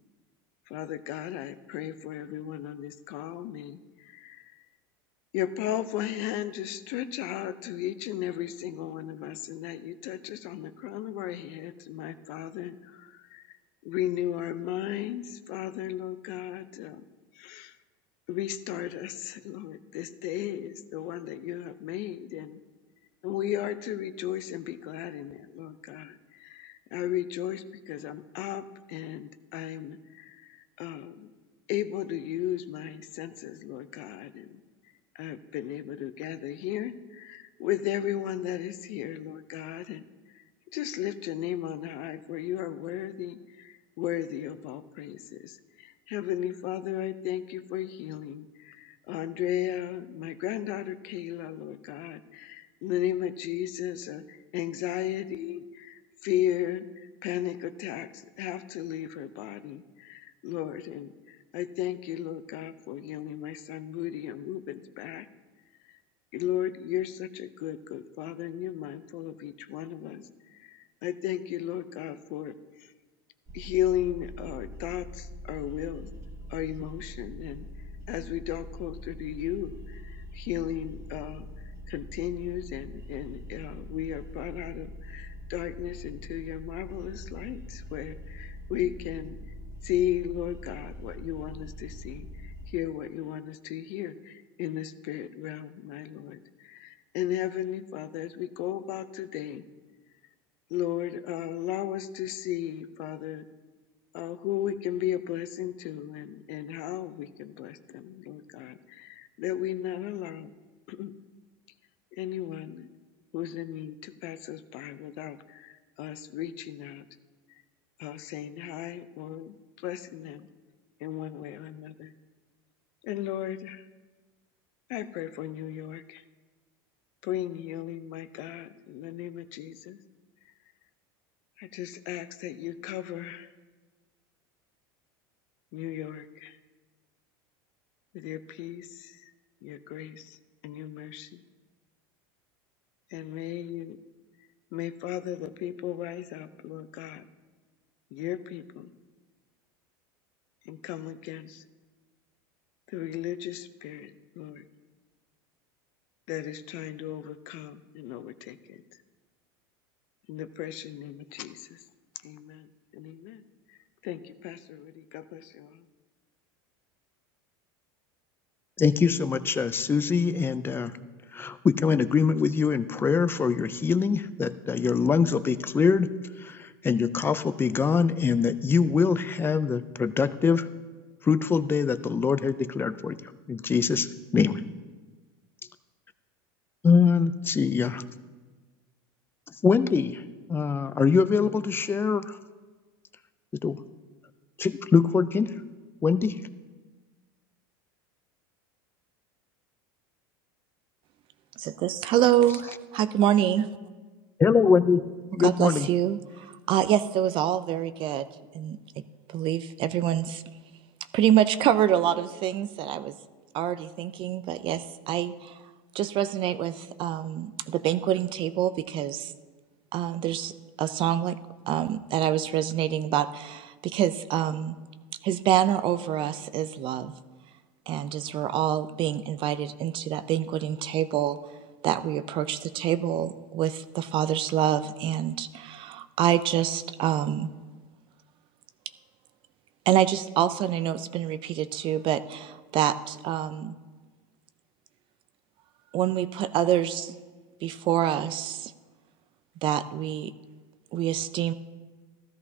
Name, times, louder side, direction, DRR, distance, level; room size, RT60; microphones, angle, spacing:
voice 1, 0.7-4.5 5.3-13.4 13.8-17.0 17.3-17.8 18.3-22.6 23.2-31.3 31.7-34.6 35.1-40.0 40.3-40.4 40.7-65.3 65.9-66.0 66.3-72.5 73.5-76.1 76.5-77.7 78.1-81.5 81.9-89.4 89.8-99.7 100.7-103.4 104.1-110.5 110.9-111.1 112.2-112.9 113.3-117.0 118.0-120.5 121.0-122.1 123.0-123.8 124.9-126.2 127.2-130.0 131.6-133.5 135.7-136.6 138.1-139.3 139.6-140.4 140.6-141.4 143.1-144.0 144.7-147.3 148.1-148.9 150.6-151.6 152.9-154.7 156.3-158.8 160.3-161.8 162.2-163.4 163.7-163.8 164.0-165.8, left 12 dB, 60° left, 12 dB, 0.6 m, -35 dB
sound 1, 73.5-92.7, equal, 25° right, 1.9 m, -43 dB
voice 2, 168.8-170.9 171.3-176.1 176.4-180.7 181.2-183.2 183.5-184.1 184.3-184.6 186.8-188.0 189.6-190.2 190.5-192.4 193.6-193.8 194.6-195.5 196.0-196.4 204.4-205.0 205.3-205.9, left 5 dB, 20° left, 13 dB, 0.5 m, -23 dB
voice 3, 201.6-203.7 205.4-208.2 208.5-208.8 209.3-210.4 211.1-213.1 213.5-215.5 215.9-219.3 219.9-221.4 221.7-224.8 225.2-227.1 227.9-231.4 231.8-237.5 239.9-243.7 245.9-247.1 247.6-248.7 249.6-250.3 250.9-251.5, right 11 dB, 45° right, 14 dB, 0.5 m, -26 dB
15.0 x 13.0 x 2.8 m, 1.3 s
supercardioid pair, 120°, 12 cm